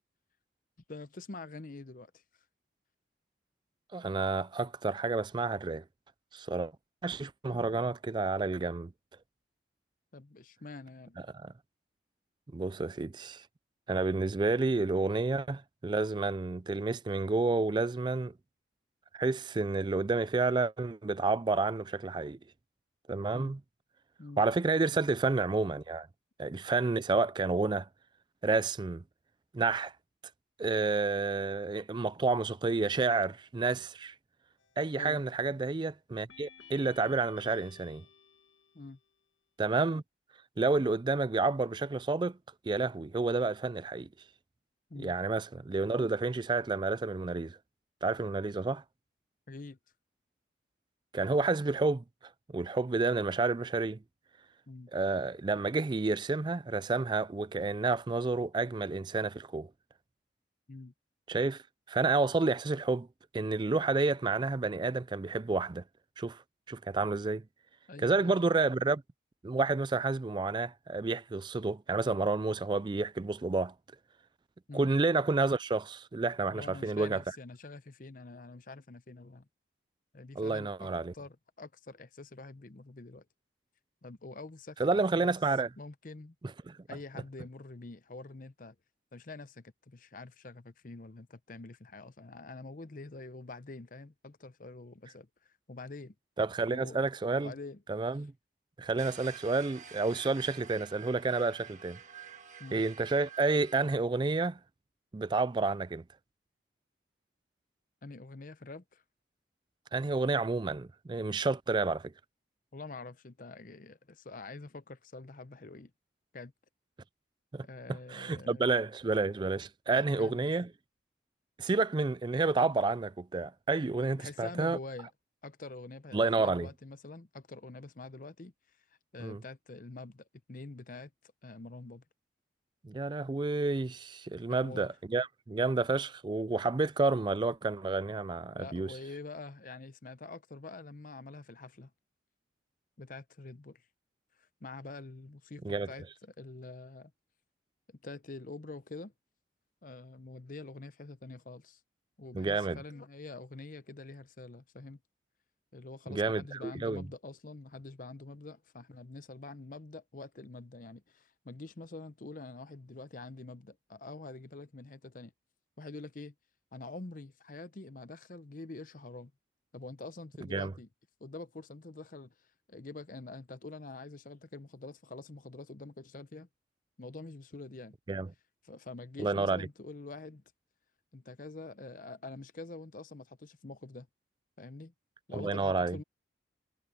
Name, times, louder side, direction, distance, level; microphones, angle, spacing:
voice 1, 0.9-2.1 10.1-11.2 23.3-23.5 24.2-24.4 35.0-35.2 38.7-39.0 44.9-45.2 49.5-49.8 54.7-54.9 60.7-60.9 67.9-68.4 74.7-74.9 76.5-79.5 80.1-83.3 84.0-85.3 85.8-86.3 86.9-88.8 89.1-96.1 96.7-97.1 97.4-97.8 102.6-102.8 108.0-109.0 112.7-115.9 116.3-116.5 117.6-118.8 119.9-120.5 124.1-125.1 125.4-128.5 129.1-131.1 131.4-132.0 134.5-134.9 138.5-141.9 143.0-143.8 144.6-147.1 148.0-149.1 149.8-151.8 152.2-155.0 155.7-165.3 165.8-166.3 166.7-169.3 169.7-170.9 171.2-172.3 172.7-176.5 177.0-177.9 178.6-180.4 181.1-184.1 184.6-184.9 185.3-186.0, left 3 dB, 45° left, 0.7 m, -46 dB
voice 2, 3.9-5.8 6.3-6.7 7.0-8.9 11.3-11.5 12.5-13.4 13.9-18.3 19.1-22.4 23.1-23.6 24.4-26.1 26.4-27.9 28.4-29.0 29.5-29.9 30.6-34.1 34.8-38.0 39.6-40.0 40.6-42.4 42.7-44.1 45.0-47.6 48.0-48.8 51.1-52.0 52.5-54.0 54.9-59.7 61.3-61.6 61.9-63.1 63.3-65.8 66.2-66.4 66.7-67.4 68.0-69.0 69.4-73.7 74.7-77.2 80.4-81.1 84.8-85.7 86.4-86.8 96.4-97.5 97.9-98.3 98.8-102.0 102.7-104.6 105.1-106.0 109.9-112.1 117.5-117.7 118.1-120.7 121.6-124.8 126.1-126.7 129.2-129.4 132.8-138.9 145.6-145.9 152.3-152.8 156.1-157.1 170.5-170.7 178.1-178.3 179.2-179.7 185.3-186.0, right 3 dB, 25° right, 0.3 m, -30 dB
sound 1, 34.6-35.1 36.3-39.1, left 7 dB, 80° left, 1.8 m, -57 dB
sound 2, 99.0-104.0, right 7 dB, 40° right, 1.7 m, -49 dB
head